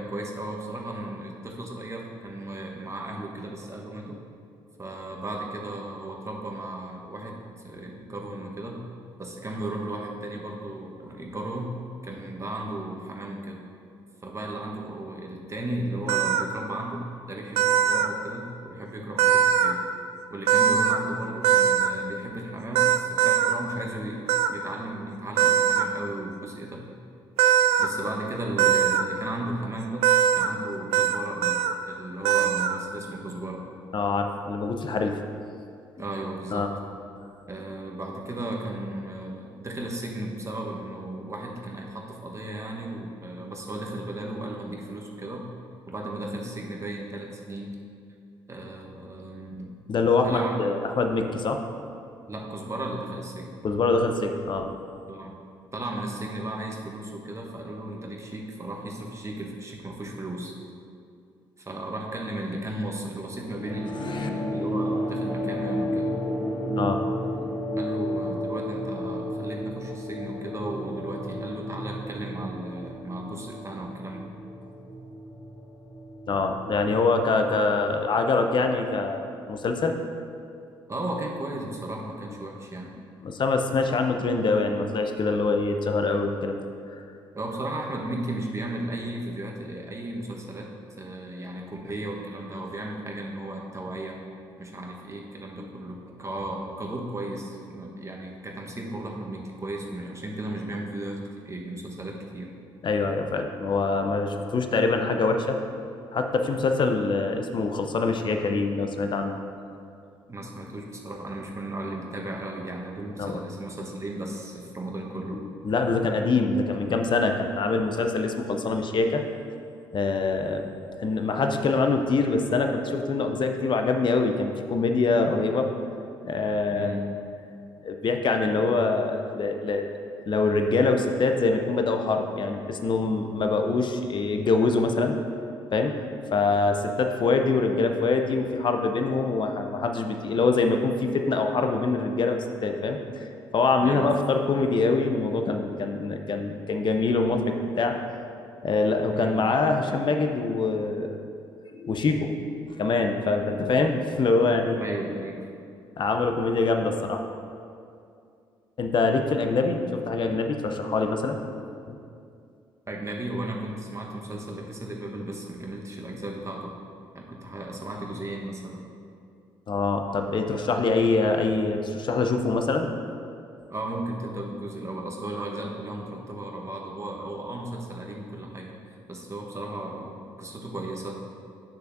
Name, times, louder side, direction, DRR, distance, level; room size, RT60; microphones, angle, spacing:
voice 1, 0.0-4.2 4.8-7.4 7.6-8.8 9.2-11.8 12.0-13.6 14.2-17.0 17.3-19.8 20.3-26.9 27.8-31.6 31.9-33.7 36.0-36.7 37.5-45.5 45.9-47.7 48.5-49.7 50.2-50.6 52.3-53.5 55.1-55.3 55.7-60.5 61.6-66.1 67.8-74.3 80.9-83.0 87.3-90.7 91.0-94.2 94.6-102.5 110.3-115.4 126.7-127.1 143.8-144.1 149.1-149.4 154.8-155.4 162.9-166.7 167.1-168.8 173.7-181.2, right 1 dB, 25° right, 0 dB, 1.2 m, -35 dB
sound 1, 16.1-16.4 17.6-18.1 19.2-19.7 20.5-21.0 21.4-21.9 22.8-23.5 24.3-24.5 25.4-25.8 27.4-27.9 28.6-29.0 30.0-30.5 30.9-31.2 31.4-31.7 32.3-32.8, right 9 dB, 60° right, 0.4 m, -20 dB
voice 2, 33.9-35.2 36.5-36.7 49.9-51.6 53.6-54.7 63.9-64.3 66.8-67.0 76.3-79.9 83.2-86.6 95.6-95.7 102.8-105.6 106.1-109.4 113.2-113.4 115.3-119.2 119.9-120.6 121.0-125.7 126.2-126.9 127.8-129.9 130.3-135.2 135.7-136.0 136.3-148.0 148.6-151.1 151.7-154.8 156.0-157.2 158.8-161.4 161.9-162.0 169.7-172.9, left 3 dB, 40° left, 5 dB, 0.7 m, -24 dB
sound 2, 63.4-78.3, equal, 90° left, 1.8 m, -32 dB
10.5 x 6.4 x 2.7 m, 2.4 s
figure-of-eight pair, 40°, 12 cm